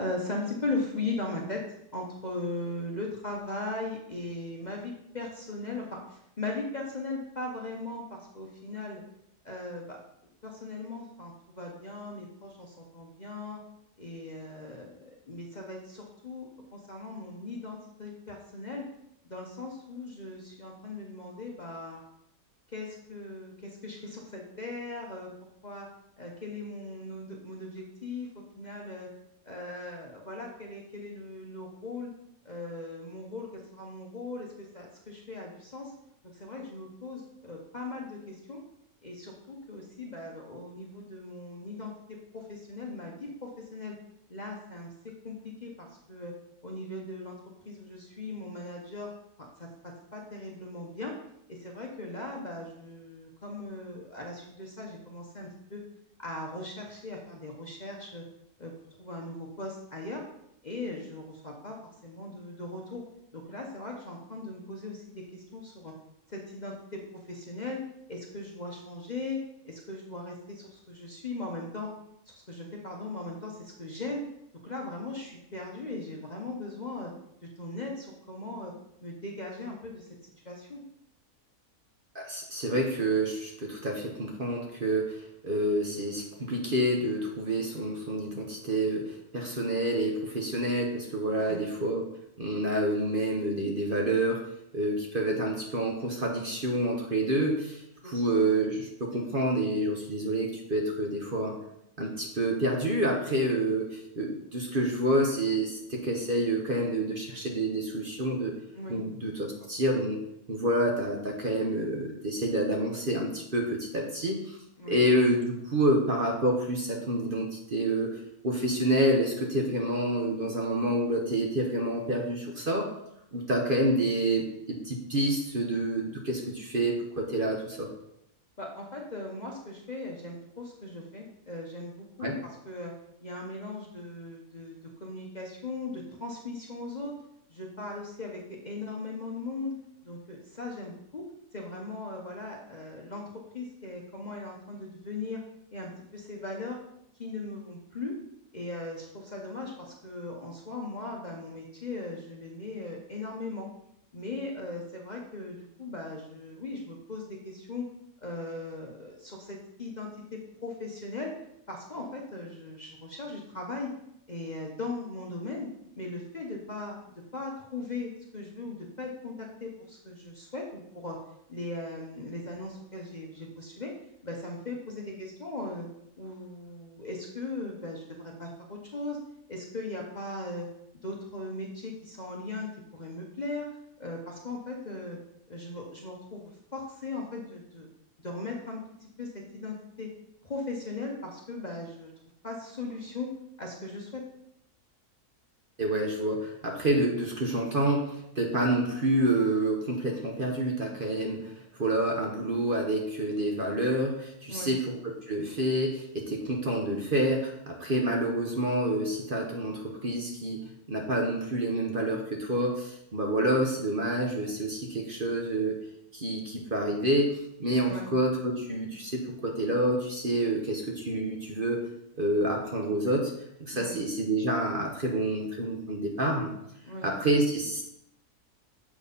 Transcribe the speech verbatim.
Heu, c'est un petit peu le fouillis dans ma tête entre, heu, le travail et ma vie personnelle. Enfin, ma vie personnelle, pas vraiment parce qu'au final, heu, bah, personnellement, enfin, tout va bien, mes proches, on s'entend bien et heu, mais ça va être surtout concernant mon identité personnelle, dans le sens où je suis en train de me demander, bah, Qu'est-ce que qu'est-ce que je fais sur cette terre? Heu, pourquoi, heu, quel est mon od mon objectif au final? Heu heu, voilà, quel est quel est le le rôle, heu, mon rôle, quel sera mon rôle? Est-ce que ça ce que je fais a du sens? Donc c'est vrai que je me pose, heu, pas mal de questions et surtout que aussi, bah, au niveau de mon identité professionnelle, ma vie professionnelle, là, c'est assez compliqué parce que, heu, au niveau de l'entreprise où je suis, mon manager, enfin, ça se passe pas terriblement bien et c'est vrai que là, bah, je comme, heu, à la suite de ça, j'ai commencé un petit peu à rechercher, à faire des recherches, heu pour trouver un nouveau poste ailleurs et je ne reçois pas forcément de de retour. Donc là, c'est vrai que je suis en train de me poser aussi des questions sur, heu, cette identité professionnelle. Est-ce que je dois changer? Est-ce que je dois rester sur ce que je suis? Mais en même temps sur ce que je fais, pardon, mais en même temps, c'est ce que j'aime. Donc là, vraiment, je suis perdue et j'ai vraiment besoin, heu, de ton aide sur comment, heu, me dégager un peu de cette situation. Bah, c'est c'est vrai que je peux tout à fait comprendre que, heu, c'est c'est compliqué de trouver son son identité, heu, personnelle et professionnelle parce que voilà, des fois, on a, heu, nous-mêmes des des valeurs, heu, qui peuvent être un petit peu en contradiction entre les deux. Du C'est coup, sûr. heu, je peux comprendre et j'en suis désolé que tu peux être, heu, des fois un petit peu perdu. Après, heu heu, de ce que je vois, c'est c'est tu essayes, quand même de de chercher des des solutions, de Oui, donc de t'en sortir. Donc donc voilà, tu as quand même, heu, tu essaies d'a d'avancer un petit peu petit à petit oui. et heu, du coup, heu, par rapport plus à ton identité, heu, professionnelle, est-ce que tu es vraiment, heu, dans un moment où là, tu es vraiment perdu sur ça? Ou tu as quand même des des petites pistes de de qu'est-ce que tu fais? Pourquoi tu es là? Tout ça? Bah, en fait, heu, moi, ce que je fais, j'aime trop ce que je fais. Heu, j'aime beaucoup Ouais, parce que, heu, il y a un mélange de de de communication, de transmission aux autres. Je parle aussi avec énormément de monde, donc heu, ça, j'aime beaucoup. C'est vraiment, heu, voilà, heu, l'entreprise qui est comment elle est en train de devenir et un petit peu ses valeurs qui ne me vont plus et heu, je trouve ça dommage parce que en soi, moi, bah, mon métier, heu, je l'aimais, heu, énormément. Mais heu, c'est vrai que du coup, bah, je oui, je me pose des questions heu, sur cette identité professionnelle parce qu'en fait, heu, je je recherche du travail et heu, dans mon domaine, mais le fait de pas de pas trouver ce que je veux ou de pas être contacté pour ce que je souhaite ou pour, heu, les, hem, les annonces auxquelles j'ai j'ai postulé, bah, ça me fait poser des questions, heu, où est-ce que, bah, je devrais pas faire autre chose? Est-ce qu'il y a pas, heu, d'autres métiers qui sont en lien qui pourraient me plaire? Heu, parce qu'en fait, heu, je me je me retrouve forcée en fait de de de remettre un petit peu cette identité professionnelle parce que, bah, je trouve pas de solution à ce que je souhaite. et ouais, je vois. Après de de ce que j'entends, tu pas non plus, heu, complètement perdu. Tu as quand même, voilà, un boulot avec, heu, des valeurs. Tu sais Oui, pourquoi tu le fais et tu es content de le faire. Après malheureusement, heu, si tu as ton entreprise qui n'a pas non plus les mêmes valeurs que toi, bah, voilà, c'est dommage, heu, c'est aussi quelque chose, heu, qui qui peut arriver. Mais en tout ouais, cas, toi, tu tu sais pourquoi tu es là, tu sais, heu, qu'est-ce que tu tu veux, heu, apprendre aux autres. Donc ça, oui, c'est c'est déjà un très bon très bon point de départ. oui, Après, c'est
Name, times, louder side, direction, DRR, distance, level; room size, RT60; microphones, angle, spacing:
voice 1, 0.0-1.6 1.9-9.0 9.4-10.0 10.4-13.6 14.0-18.9 19.3-22.0 22.7-25.3 25.6-25.9 26.2-28.3 28.6-29.1 29.5-32.1 32.4-35.9 36.2-38.6 39.0-43.9 44.3-44.9 45.2-46.3 46.6-47.3 47.6-49.1 49.6-51.1 51.5-55.8 56.2-58.2 58.6-58.7 59.0-60.2 60.6-61.8 62.0-63.0 63.3-65.9 66.3-67.0 67.3-67.8 68.1-71.9 72.3-74.3 74.6-77.1 77.4-78.7 79.0-80.8 91.3-91.6 98.0-98.2 108.7-109.0 114.8-115.0 128.6-132.9 133.2-137.1 137.5-139.7 140.0-141.2 141.5-145.4 145.7-146.8 147.2-148.1 148.5-153.7 154.1-157.9 158.2-161.3 161.7-163.9 164.3-165.7 165.9-171.2 171.5-173.9 174.2-175.9 176.2-179.2 179.5-180.7 181.0-183.7 184.0-185.2 185.5-187.9 188.2-190.1 190.4-192.1 192.4-193.3 193.6-194.2 204.5-204.7 217.8-218.1 223.7-224.0 226.8-227.1, left 2 dB, 35° left, -1 dB, 0.9 m, -38 dB
voice 2, 82.1-89.0 89.3-92.1 92.4-94.4 94.7-101.6 102.0-108.5 108.9-110.2 110.5-114.6 114.9-118.2 118.4-122.9 123.3-127.9 132.2-132.4 195.8-201.5 201.8-215.8 216.1-221.8 222.2-223.3 223.6-226.5 227.0-227.8, right 1 dB, 40° right, 0 dB, 1.1 m, -28 dB
7.2 x 4.5 x 5.3 m, 0.77 s
omnidirectional pair, 1.6 m